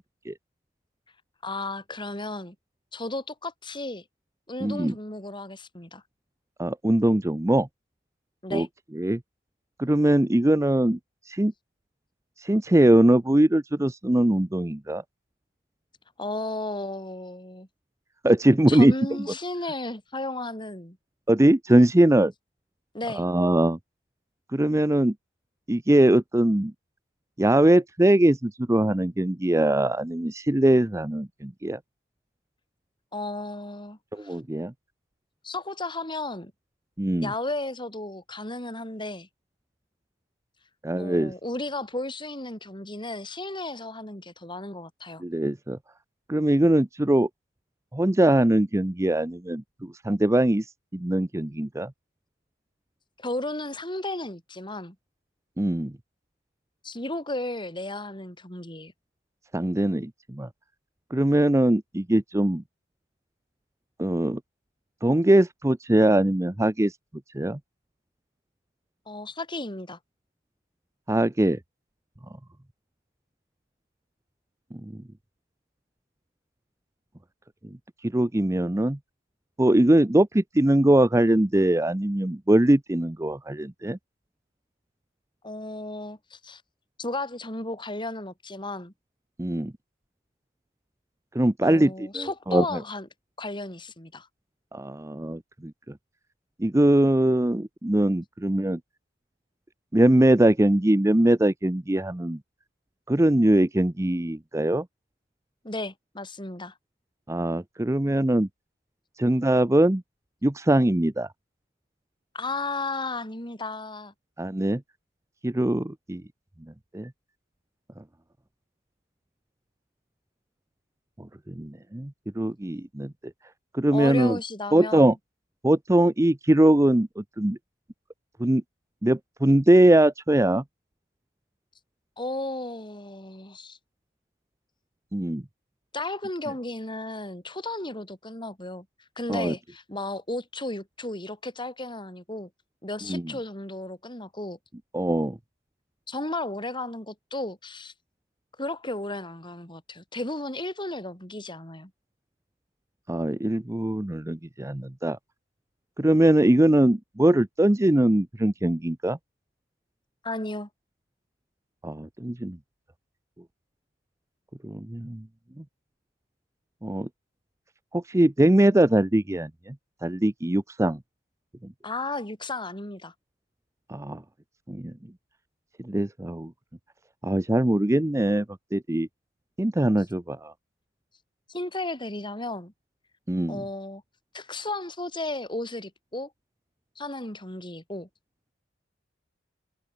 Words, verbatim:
예. 아 그러면 저도 똑같이 운동 음. 종목으로 하겠습니다. 아 운동 종목? 네. 오케이. 그러면 이거는 신 신체의 어느 부위를 주로 쓰는 운동인가? 어 아 질문이 너무 전신을 사용하는 어디? 전신을. 네. 아 그러면은 이게 어떤 야외 트랙에서 주로 하는 경기야? 아니면 실내에서 하는 경기야? 어 종목이야? 하고자 하면 음. 야외에서도 가능은 한데 야외에서 어 우리가 볼 수 있는 경기는 실내에서 하는 게 더 많은 것 같아요. 실내에서. 그러면 이거는 주로 혼자 하는 경기야? 아니면 누구 상대방이 있 있는 경기인가? 겨루는 상대는 있지만 음. 기록을 내야 하는 경기예요. 상대는 있지만. 그러면은 이게 좀 어 동계 스포츠야? 아니면 하계 스포츠야? 어 하계입니다. 하계. 어. 음. 기록이면은 뭐 이거 높이 뛰는 거와 관련돼? 아니면 멀리 뛰는 거와 관련돼? 어 두 가지 전부 관련은 없지만 음. 그럼 빨리 어 뛰는 거와 속도와 관 관 관련이 있습니다. 아 그러니까 이거는 그러면 몇 메다 경기, 몇 메다 경기하는 그런 류의 경기인가요? 네 맞습니다. 아 그러면은 정답은 육상입니다. 아 아닙니다. 아 네. 기록이 있는데 어 모르겠네. 기록이 있는데 그러면은 보통 어려우시다면 보통 이 기록은 어떤 분 몇 분대야 초야? 어 음. 짧은 네. 경기는 초 단위로도 끝나고요. 어 근데 막 오 초, 육 초 이렇게 짧게는 아니고 몇십 음. 초 정도로 끝나고 어. 정말 오래 가는 것도 그렇게 오래는 안 가는 것 같아요. 대부분 일 분을 넘기지 않아요. 아 일 분을 넘기지 않는다. 그러면은 이거는 뭐를 던지는 그런 경기인가? 아니요. 아 던지는 거. 그러면 어 혹시 백 미터 달리기 아니에요? 달리기 육상 그런 거. 아 육상 아닙니다. 아 육상이 아니고 실내에서 하고 그런 아 잘 모르겠네 박 대리. 힌트 하나 줘 봐. 힌트를 드리자면 음. 어 특수한 소재의 옷을 입고 하는 경기이고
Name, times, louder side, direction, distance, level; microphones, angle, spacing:
voice 1, 1.4-2.5 2.9-4.0 4.5-6.0 8.4-8.7 16.2-17.7 18.7-21.0 22.9-23.2 33.1-34.4 35.4-36.5 37.2-39.3 41.0-45.2 53.2-54.9 56.8-58.9 69.1-70.0 85.4-86.6 87.0-88.9 91.6-93.1 93.4-94.3 105.6-106.7 112.3-114.1 123.9-125.1 132.2-133.8 135.9-138.8 139.2-142.5 142.8-144.6 146.1-147.9 148.6-151.9 160.2-160.7 171.8-173.1 181.5-182.7 183.5-184.0 184.3-186.3 186.9-188.1, left 2 dB, 25° left, 6.9 m, -34 dB
voice 2, 4.6-4.9 6.6-7.7 8.5-8.7 9.0-9.2 9.8-11.0 11.3-11.5 12.4-15.0 18.2-18.9 21.3-22.3 23.1-23.8 24.5-25.1 25.7-26.7 27.4-31.8 34.1-34.7 37.0-37.3 40.8-41.3 45.2-45.8 46.3-47.3 47.9-50.7 50.9-51.9 55.6-55.9 59.5-60.5 61.1-62.6 64.0-64.4 65.0-67.0 67.3-67.6 71.1-71.6 74.8-74.9 78.0-79.0 79.6-84.0 89.4-89.7 91.3-92.8 94.7-95.7 96.6-98.8 99.9-102.4 103.1-104.8 107.3-108.5 109.2-110.0 110.4-111.3 114.4-114.8 115.4-116.2 116.9-117.1 121.2-123.1 123.7-124.4 124.7-125.1 125.6-127.6 128.4-128.6 129.0-130.6 135.1-135.4 139.3-139.5 143.1-143.2 144.9-145.4 153.1-155.2 156.0-159.2 161.8-162.6 164.6-165.2 165.6-165.7 166.8-167.1 167.9-169.7 170.0-171.0 173.9-174.2 174.7-174.9 175.8-176.5 177.2-178.5 178.7-179.1 179.6-180.5 183.3-183.6, right 1 dB, 15° right, 0.7 m, -22 dB
head